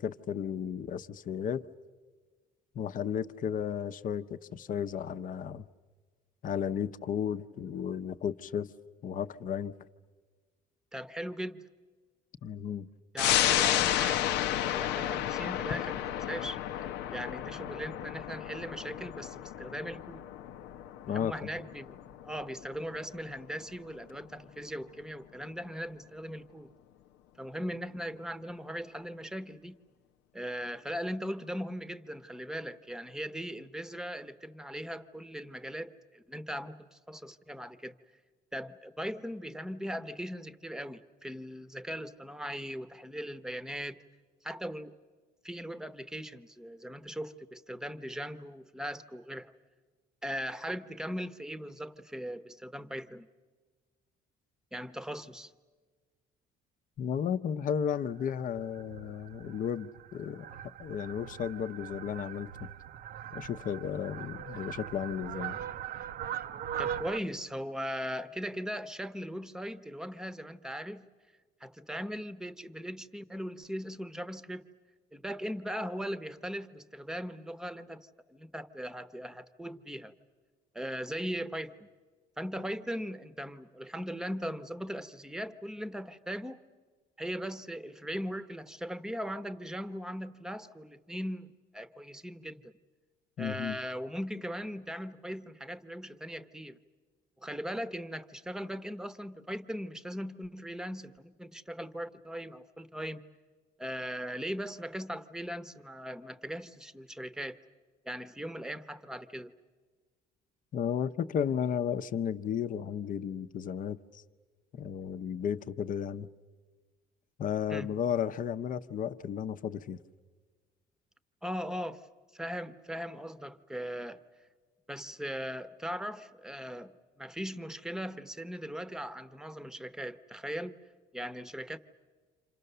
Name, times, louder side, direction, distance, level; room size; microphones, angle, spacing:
voice 1, 0.0-1.7 2.7-5.7 6.4-8.7 9.0-9.7 12.4-12.9 21.1-21.5 57.0-62.7 63.3-65.6 93.4-93.8 110.7-114.2 114.7-116.3 117.4-120.0, left 8 dB, 55° left, 0.8 m, -34 dB
voice 2, 10.9-11.7 13.1-14.3 14.6-20.3 21.1-26.7 27.4-29.8 30.3-37.9 38.5-44.0 44.4-45.0 45.4-49.5 50.2-53.3 54.7-55.5 66.8-71.1 71.6-74.6 75.1-80.1 80.7-81.9 82.4-86.6 87.2-92.7 93.4-96.8 97.4-103.2 103.8-107.6 108.0-109.5 117.7-117.9 121.4-122.1 122.3-124.2 124.9-130.8 131.1-131.8, equal, 5° right, 0.9 m, -39 dB
sound 1, 13.2-24.1 24.5-24.6, left 12 dB, 90° left, 0.7 m, -32 dB
Fowl, 57.8-67.2, right 10 dB, 65° right, 0.7 m, -41 dB
29.5 x 27.5 x 6.8 m
cardioid pair, 110°, 17 cm